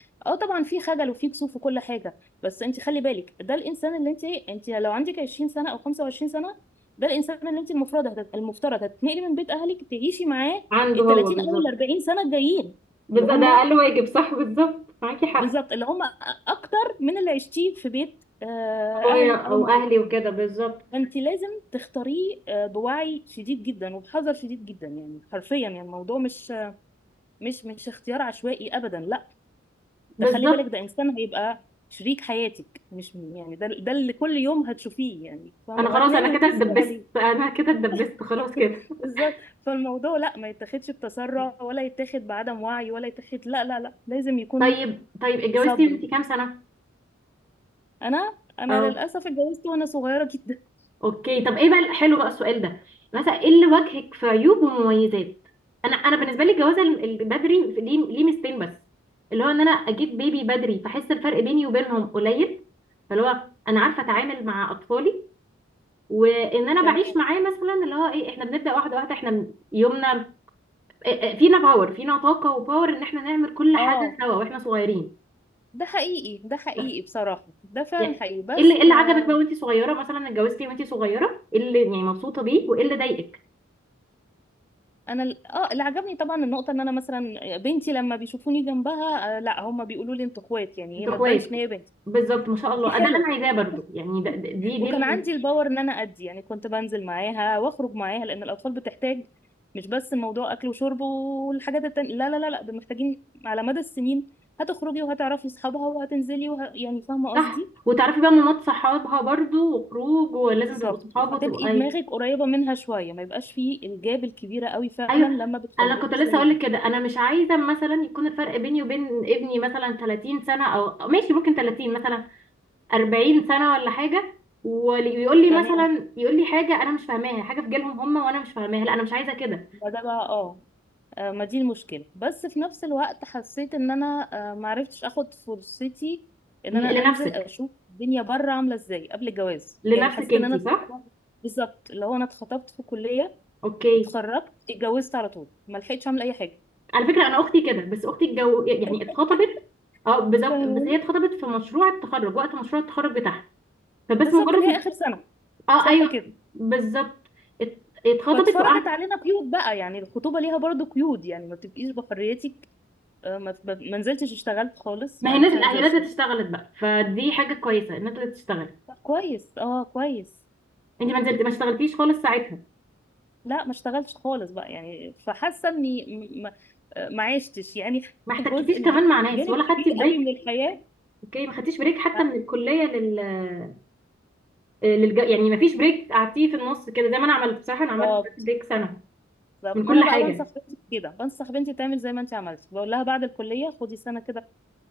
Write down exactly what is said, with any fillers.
اه طبعا في خجل وفي كسوف وكل حاجه، بس انت خلي بالك ده الانسان اللي انت انت لو عندك عشرين سنه او خمسة وعشرين سنه، ده الانسان اللي انت المفروض هت- المفترض هتتنقلي من بيت اهلك تعيشي معاه عنده ال هو ثلاثين او ال بالظبط. اربعين سنه الجايين، اللي بالظبط، ده هم اقل واجب، صح، بالظبط معاكي حق. بالظبط اللي هم اكتر من اللي عشتيه في بيت آه، بابايا اهلك او او مامتك. اهلي وكده، بالظبط. فانت لازم تختاريه آه، بوعي شديد جدا وبحذر شديد جدا، يعني حرفيا يعني الموضوع مش مش مش اختيار عشوائي ابدا، لا. ده خلي بالك بالظبط. ده انسان هيبقى شريك حياتك، مش يعني ده ده اللي كل يوم هتشوفيه يعني فاهمه، انا خلاص، انا وهتنامي كده وتصحي اتدبست، عليه. انا كده اتدبست خلاص كده. بالظبط. فالموضوع لا ما يتاخدش بتسرع، ولا يتاخد بعدم وعي، ولا يتاخد، لا لا لا، لازم يكون طيب طيب، اتجوزتي بصبر. وانتي كام سنة؟ انا انا اه. للاسف اتجوزت وانا صغيره جدا. اوكي، طب ايه بقى حلو بقى السؤال ده، مثلا ايه اللي واجهك في عيوب ومميزات؟ انا انا بالنسبه لي الجواز ال- البدري ليه ليه ميزتين بس، اللي هو ان انا اجيب بيبي بدري فاحس الفرق بيني وبينهم قليل، فاللي هو انا عارفه اتعامل مع اطفالي، وان انا بعيش تمام. معاه مثلا اللي هو ايه، احنا بنبدا واحده واحده، احنا يومنا إيه- إيه، فينا باور، فينا طاقه وباور ان احنا نعمل كل حاجه اه سوا واحنا صغيرين. ده حقيقي، ده بس حقيقي بصراحه، ده فعلا يعني حقيقي ايه اللي ايه بس اللي عجبك بقى آه وانتي صغيره، مثلا اتجوزتي وانتي صغيره، ايه اللي يعني مبسوطه بيه وايه اللي ضايقك؟ انا ال- اه اللي عجبني طبعا النقطه ان انا مثلا بنتي لما بيشوفوني جنبها آه لا هم بيقولوا لي انتوا اخوات، يعني هي انتوا ما تبانش ان اخوات. هي بنتي. بالظبط، ما شاء دي الله، ده اللي انا حلوه. عايزاه برضو يعني، ده ده- دي دي وكان ال- عندي الباور ان انا ادي، يعني كنت بنزل معاها واخرج معاها، لان الاطفال بتحتاج مش بس موضوع اكل وشرب والحاجات التانية، لا لا لا لا، ده محتاجين على مدى السنين هتخرجي وهتعرفي اصحابها وهتنزلي وه... يعني فاهمه صح، قصدي. وتعرفي بقى مامات صحابها برضو وخروج، ولازم تبقوا بالظبط، صحاب وتبقوا فتبقي اي. دماغك قريبه منها شويه، ما يبقاش فيه الجاب الكبيره قوي فعلا ايوه، لما انا كنت بتخلفي لسه اقول لك سنهم. كده، انا مش عايزه مثلا يكون الفرق بيني وبين ابني مثلا ثلاثين سنه، او أو ماشي ممكن ثلاثين مثلا، اربعين سنه ولا حاجه، ويقول لي تمام. مثلا، يقول لي حاجه انا مش فاهماها، حاجه في جيلهم هم وانا مش فاهماها، لا انا مش عايزه كده. ما ده بقى اه آه، ما دي المشكله، بس في نفس الوقت حسيت ان انا آه، ما عرفتش اخد فرصتي ان انا انزل لنفسك، اشوف الدنيا بره عامله ازاي قبل الجواز، يعني لنفسك حسيت ان انا انتي، صح. اتخطبت. بالظبط، اللي هو انا اتخطبت في كليه، اوكي. اتخرجت اتجوزت على طول، ما لحقتش اعمل اي حاجه. على فكره انا اختي كده، بس اختي الجو يعني اتخطبت. اه بالظبط، بس هي فاهماني؟ اتخطبت في مشروع التخرج، وقت مشروع التخرج بتاعها، فبس بالظبط اللي هي مجرد. اخر سنه. اه صح ايوه، كده. بالظبط. ات- اتخطبت فاتفرضت وقعدت. علينا قيود بقى، يعني الخطوبه ليها برضو قيود، يعني ما بتبقيش بحريتك. آه، ما ما نزلتش اشتغلت خالص، ما ما هي عرفتش نزلت، هي انزل نزلت اشتغل. اشتغلت بقى، فدي حاجه كويسه، نزلت تشتغل. طب كويس، اه كويس. انت ما نزلت، ما اشتغلتيش خالص ساعتها. لا ما اشتغلتش خالص بقى، يعني فحاسه اني م- م- ما عشتش يعني ما احتكتيش جزء كمان مع ناس، جانب ولا خدتي كبير قوي من بريك. الحياه. اوكي، ما خدتيش بريك حتى من الكليه لل للج... يعني ما فيش بريك قعدتيه في النص كده زي ما انا عملت، بصراحه انا عملت بالظبط. بريك سنه من بالظبط. ما كل انا بقى بنصح حاجه. بنتي كده، بنصح بنتي تعمل زي ما انت عملتي، بقول لها بعد الكليه خدي سنه كده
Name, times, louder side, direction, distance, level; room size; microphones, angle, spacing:
voice 1, 0.2-2.1 2.4-6.5 7.0-10.6 10.9-12.7 13.1-13.6 15.4-18.1 18.4-19.8 20.9-26.8 27.4-29.2 30.2-31.6 31.9-32.6 32.9-37.0 37.9-38.0 38.4-38.5 39.0-44.7 45.7-46.0 48.0-50.6 66.8-67.1 73.8-74.1 75.7-79.4 85.1-91.8 92.9-93.2 94.3-94.4 94.8-99.2 99.7-103.2 103.4-104.2 104.6-107.7 110.6-110.9 111.4-115.9 116.3-116.6 125.5-125.9 129.8-130.6 131.2-136.2 136.6-139.6 139.9-140.6 140.9-141.0 141.4-142.6 142.9-143.3 144.1-144.4 144.7-146.5 148.9-149.0 150.5-151.0 154.2-155.2 155.8-156.2 158.3-162.5 163.2-165.9 169.0-170.3 173.4-176.5 177.0-178.1 178.4-179.0 179.3-180.8 182.1-182.2 188.0-188.3 189.6-190.3 190.9-194.4, left 1 dB, 10° left, 0.6 m, -27 dB
voice 2, 10.7-11.6 13.1-15.5 19.0-20.8 30.2-30.5 35.8-36.9 37.1-38.8 39.2-39.3 44.6-46.6 48.7-48.9 51.0-52.8 53.1-55.3 55.8-58.7 59.3-62.6 63.1-65.2 66.1-70.3 71.0-75.1 78.0-78.1 78.6-83.3 91.1-91.4 92.1-95.2 107.3-107.6 107.9-111.8 115.1-115.3 115.8-122.3 122.9-124.3 124.6-129.6 136.7-137.3 139.8-140.8 143.8-144.1 146.9-149.6 150.0-153.4 154.1-154.7 155.7-156.1 156.6-157.1 157.6-157.7 158.0-158.8 165.2-168.7 171.0-172.6 178.3-180.1 181.3-183.7 184.8-188.1 188.4-189.0 189.7-190.4, right 1 dB, 10° right, 1.0 m, -21 dB
9.0 x 6.7 x 8.3 m
head